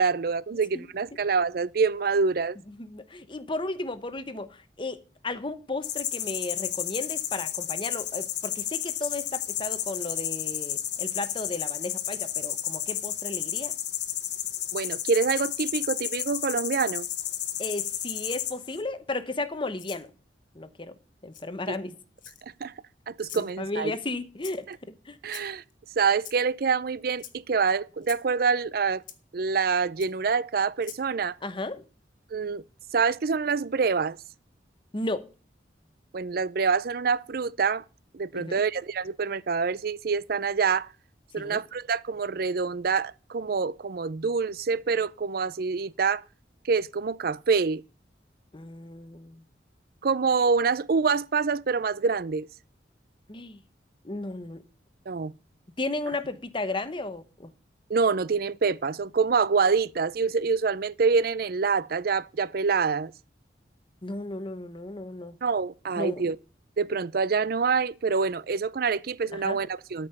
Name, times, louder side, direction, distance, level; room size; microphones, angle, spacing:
voice 1, 0.0-2.6 14.7-17.1 22.6-22.7 23.1-23.9 24.7-24.8 25.2-25.6 26.0-29.0 29.3-31.4 32.3-32.6 32.9-34.2 36.1-37.8 38.1-40.9 41.3-46.2 46.6-47.8 50.0-52.5 55.1-55.3 57.9-63.1 65.4-66.4 66.8-70.1, right 5 dB, 55° right, 0.5 m, -26 dB
voice 2, 2.8-13.7 17.6-20.1 20.5-20.9 21.2-22.0 23.4-25.2 31.4-31.8 34.9-35.3 38.3-38.5 41.4-41.6 48.5-49.4 53.3-53.6 54.0-54.6 55.8-57.5 64.0-65.4 66.0-66.3 69.3-69.6, left 2 dB, 30° left, 0.9 m, -34 dB
sound 1, 5.8-18.8, left 12 dB, 70° left, 1.0 m, -32 dB
Rattle (instrument), 19.8-20.1 21.3-21.5 22.2-22.6 23.2-23.5 24.4-24.7 25.3-25.7 26.2-26.4 27.2-27.4 28.0-28.3 29.1-29.2 30.0-30.1 30.8-31.0, left 11 dB, 50° left, 1.1 m, -44 dB
13.0 x 5.4 x 6.6 m
head